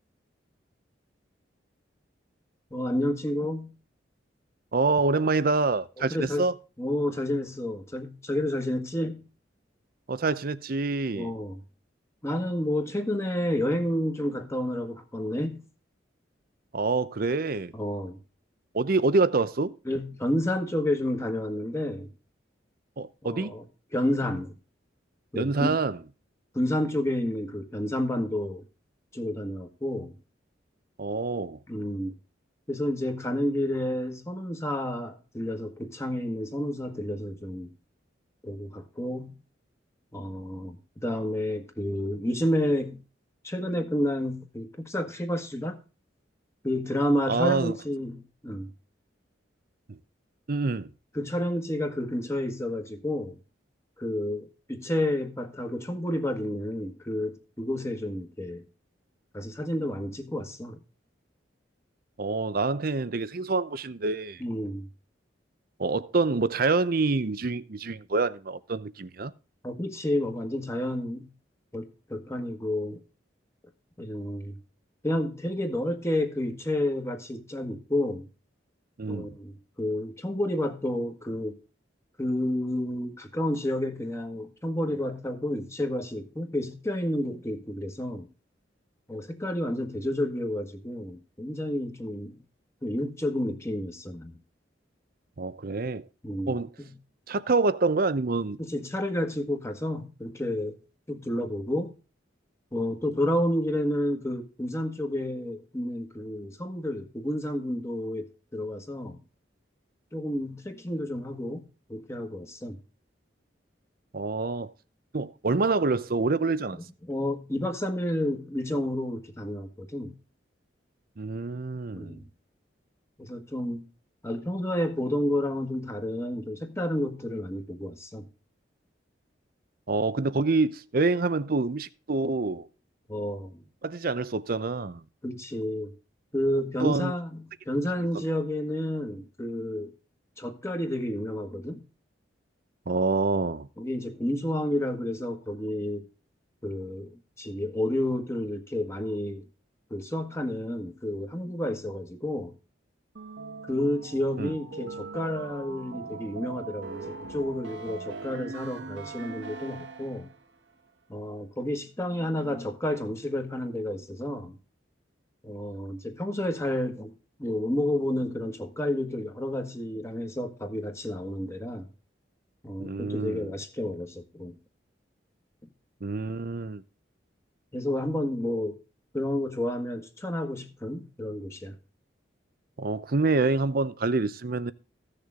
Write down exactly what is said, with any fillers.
어, 안녕, 친구. 어, 오랜만이다. 잘 어떻게 잘, 지냈어? 어, 잘 지냈어. 자, 자기도 잘 지냈지? 어, 잘 지냈지. 어, 나는 뭐, 최근에 여행 좀 갔다 오느라고 바빴네. 어, 그래. 어, 어디, 어디 갔다 왔어? 그 변산 쪽에 좀 다녀왔는데, 어, 어디? 어, 변산, 그 군, 연산. 군산 쪽에 있는 그 변산반도 쪽을 다녀왔고, 어, 음, 그래서 이제 가는 길에 선운사 들려서, 고창에 있는 선운사 들려서 좀 보고 갔고, 어, 그다음에 그 요즘에 최근에 끝난 그 폭삭 실버스다? 그 드라마 아, 촬영지, 음, 음, 음. 그 촬영지가 그 근처에 있어가지고 그 유채밭하고 청보리밭 있는 그 그곳에 좀 이렇게 가서 사진도 많이 찍고 왔어. 어, 나한테는 되게 생소한 곳인데, 음, 어, 어떤, 뭐, 자연이 위주, 위주인 거야? 아니면 어떤 느낌이야? 어, 그렇지, 뭐 완전 자연 벌- 벌판이고, 음, 그냥 되게 넓게 그 유채밭이 쫙 있고. 어, 음, 그 청보리밭도 그, 그 가까운 지역에 그냥 청보리밭하고 유채밭이 있고 그게 섞여 있는 곳도 있고 그래서 어, 색깔이 완전 대조적이어가지고 굉장히 좀, 좀 이국적인 느낌이었어 나는. 어, 그래. 음, 그럼 차 타고 갔던 거야? 아니면, 혹시 차를 가지고 가서 그렇게 쭉 둘러보고 어, 또 돌아오는 길에는 그 군산 쪽에 있는 그 섬들 고군산 군도에 들어가서 조금 트레킹도 좀 하고 그렇게 하고 왔어. 어, 또 얼마나 걸렸어? 오래 걸리지 않았어? 어, 이 박 삼 일 일정으로 이렇게 다녀왔거든. 음, 음, 그래서 좀 아주 평소에 보던 거랑은 좀 다른, 좀 색다른 것들을 많이 보고 왔어. 어, 근데 거기 여행하면 또 음식도 어, 빠지지 않을 수 없잖아. 그렇지. 그 어떤 변산, 특색 있는 음식이 변산 있었나? 지역에는 그 젓갈이 되게 유명하거든. 어, 거기 이제 곰소항이라 그래서 거기 그 지금 어류들 이렇게 많이 그 수확하는 그 항구가 있어가지고 그 지역이 음, 이렇게 젓갈이 되게 유명하더라고요. 그래서 그쪽으로 일부러 젓갈을 사러 가시는 분들도 많고, 어, 거기 식당에 하나가 젓갈 정식을 파는 데가 있어서, 어, 이제 평소에 잘 못 못 먹어보는 그런 젓갈류들 여러 가지랑 해서 밥이 같이 나오는 데라, 어, 그것도 되게 음, 맛있게 먹었었고. 음. 그래서 한번 뭐 그런 거 좋아하면 추천하고 싶은 그런 곳이야. 어, 국내 여행 한번 갈 일 있으면은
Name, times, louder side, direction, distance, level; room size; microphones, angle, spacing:
voice 1, 2.7-3.7 6.1-6.5 6.8-9.2 11.1-11.6 12.2-15.6 17.7-18.2 19.8-22.1 23.2-23.6 23.9-24.5 25.3-25.7 26.5-28.6 29.1-30.2 31.7-32.1 32.7-37.7 38.4-39.3 40.1-43.0 43.4-45.8 46.6-48.7 51.1-53.4 54.0-58.6 59.3-60.8 64.4-64.9 69.6-71.3 71.7-73.0 74.0-74.6 75.0-78.3 79.1-81.6 82.2-88.3 89.1-92.4 92.8-94.4 96.2-96.9 98.6-100.8 101.1-101.9 102.7-108.3 108.5-109.2 110.1-112.8 117.0-120.2 121.9-122.2 123.2-123.8 124.2-128.3 133.1-133.6 135.2-135.9 136.3-139.9 140.4-141.8 143.8-146.0 146.6-149.4 149.9-152.5 153.7-157.0 157.3-160.3 161.1-164.5 165.4-167.1 167.4-171.9 172.6-174.6 177.7-178.8 179.1-181.7, left 1 dB, 15° left, 1.5 m, -30 dB
voice 2, 4.7-6.5 10.1-11.3 16.7-17.7 18.7-19.8 23.0-23.5 25.3-26.0 31.0-31.6 47.3-47.8 49.9-50.0 50.5-50.9 62.2-64.4 65.8-69.3 79.0-79.3 95.4-96.0 96.5-96.7 97.3-98.6 114.1-114.7 115.1-116.8 121.2-122.2 129.9-132.7 133.8-135.0 136.8-137.1 142.9-143.7 154.4-154.5 172.8-173.5 176.0-176.8 182.8-184.7, right 3 dB, 55° right, 0.7 m, -26 dB
sound 1, 153.2-160.4, right 4 dB, 70° right, 1.2 m, -40 dB
15.5 x 6.7 x 3.6 m
head